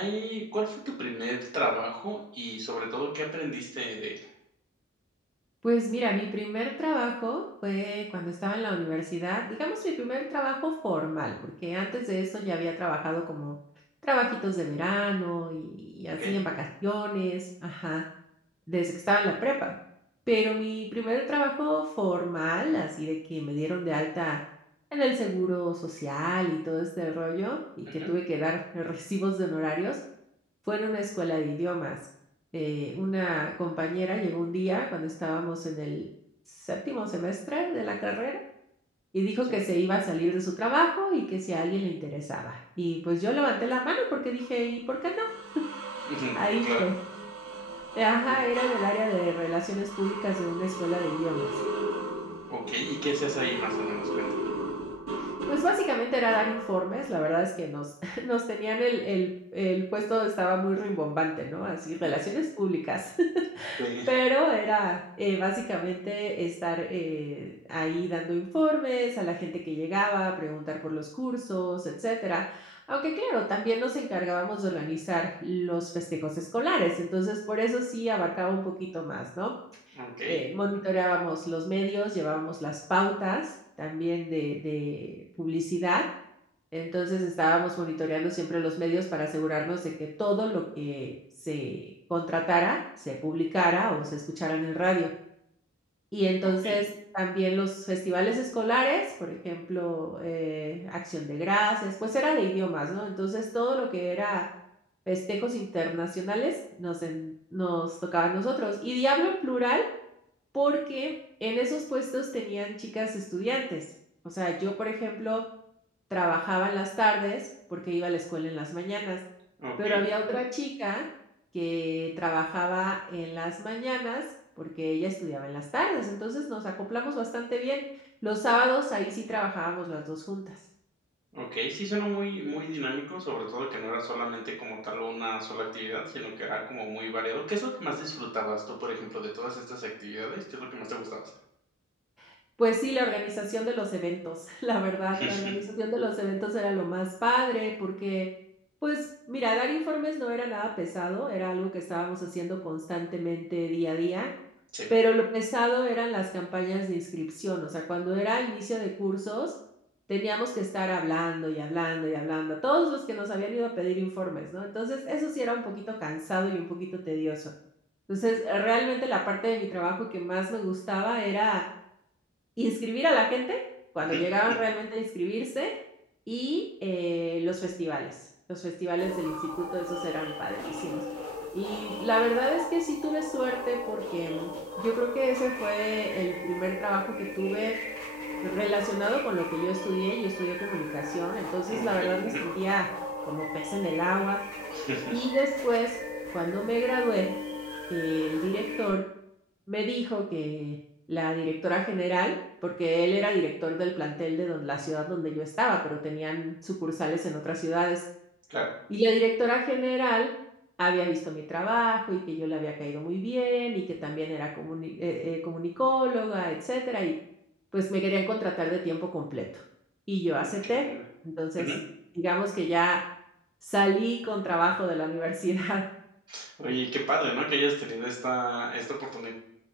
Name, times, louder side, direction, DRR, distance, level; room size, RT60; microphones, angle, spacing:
voice 1, 0.0-4.3 16.2-16.4 27.9-28.1 46.1-46.4 46.6-46.8 48.3-48.4 52.5-54.5 62.0-62.1 63.8-64.1 79.9-80.4 80.7-80.8 96.6-96.8 119.6-120.0 120.3-120.4 131.3-141.3 145.1-145.5 154.7-154.9 174.1-174.2 191.7-192.4 194.7-195.2 208.5-208.7 220.4-221.0 221.6-221.8 226.3-229.3, right 1 dB, 25° right, -5 dB, 1.1 m, -33 dB
voice 2, 5.6-13.6 14.0-18.0 18.7-19.7 20.3-24.4 24.9-30.0 30.7-32.0 32.5-36.0 36.5-38.3 39.1-45.3 46.3-46.9 48.0-51.5 55.1-79.5 79.9-80.0 80.3-86.0 86.7-91.1 91.4-95.1 96.1-96.9 97.1-104.4 105.1-106.5 106.8-109.9 110.5-111.1 111.4-113.8 114.2-115.4 116.1-117.4 117.7-119.2 119.8-121.1 121.5-124.2 124.6-127.8 128.2-130.6 142.2-148.3 148.8-154.3 154.9-159.5 160.1-167.4 168.1-171.6 172.6-173.6 173.9-175.8 176.3-178.1 178.5-181.0 181.5-184.5 184.8-187.7 188.4-192.9 193.3-194.4 195.1-196.0 196.3-197.3 197.9-199.0 199.7-200.8 201.1-202.4 202.6-208.0 208.9-210.3 210.8-217.1 217.7-219.6 220.1-220.9 221.2-221.7 222.2-223.0 223.6-225.8, right 1 dB, ahead, -4 dB, 0.3 m, -29 dB
sound 1, 44.4-44.5 45.1-57.1, right 2 dB, 85° right, 0.6 m, -36 dB
sound 2, 179.0-198.9, left 1 dB, 15° left, 1.5 m, -37 dB
5.7 x 2.8 x 2.4 m, 0.73 s
head